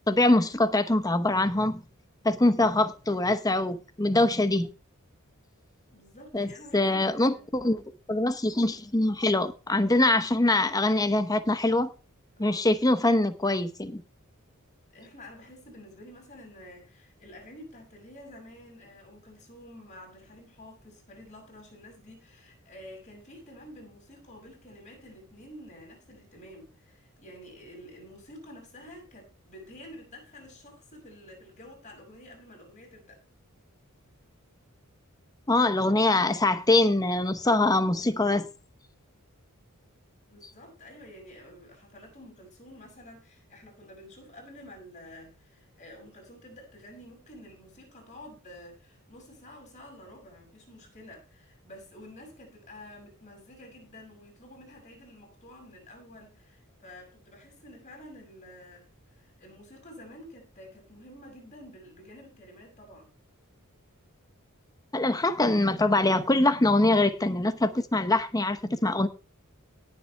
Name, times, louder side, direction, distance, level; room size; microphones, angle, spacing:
voice 1, 0.1-1.8 2.2-4.7 6.3-7.8 8.1-11.9 12.4-14.0 35.5-38.5 64.9-69.1, left 2 dB, 15° left, 0.9 m, -23 dB
voice 2, 5.9-7.4 12.4-12.6 14.9-33.2 40.3-63.1, left 1 dB, 35° left, 6.4 m, -49 dB
18.5 x 7.2 x 3.4 m
head